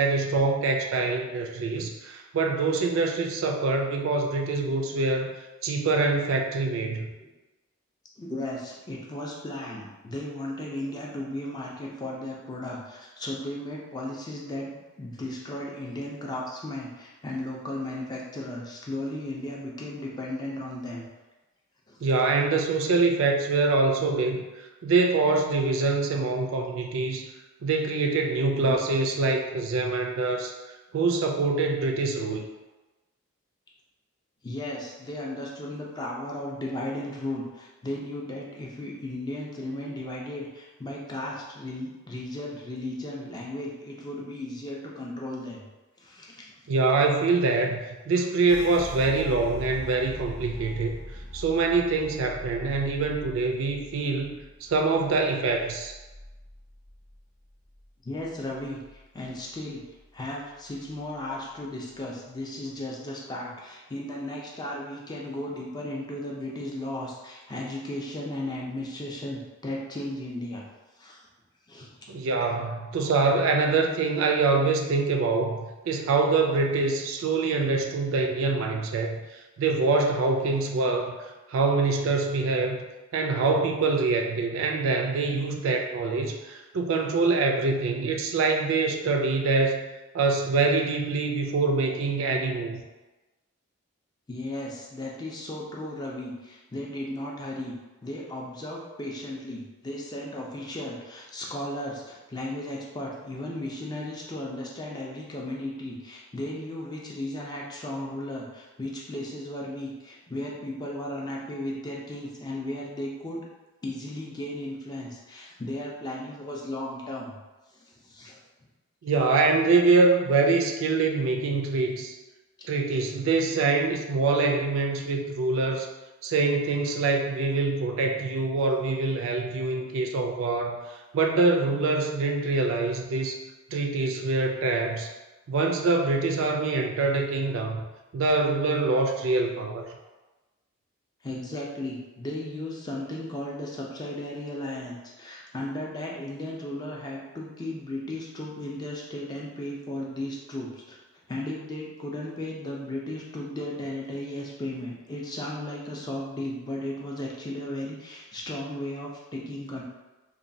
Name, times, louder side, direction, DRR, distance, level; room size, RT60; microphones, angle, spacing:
voice 1, 0.0-5.3 5.6-7.1 22.0-24.5 24.8-27.3 27.6-30.5 30.9-32.4 46.7-51.0 51.3-55.9 72.1-82.8 83.1-89.9 90.1-92.8 119.0-122.1 122.7-125.9 126.2-133.4 133.7-135.1 135.5-137.8 138.1-139.9, right 3 dB, 70° right, 3 dB, 0.3 m, -25 dB
voice 2, 8.2-21.1 21.9-22.0 28.6-28.8 34.4-45.7 46.0-46.5 58.0-59.8 60.1-70.6 71.0-71.2 71.7-71.9 72.5-72.6 72.9-73.1 94.3-97.7 98.0-113.5 113.8-117.4 117.8-118.4 122.6-122.7 141.2-151.0 151.3-159.8, left 1 dB, 20° left, -2 dB, 0.4 m, -35 dB
sound 1, 48.5-57.9 58.2-59.4 59.7-60.2 60.7-61.2, left 1 dB, 85° left, 1.0 m, -43 dB
3.1 x 2.2 x 2.6 m, 1.1 s
head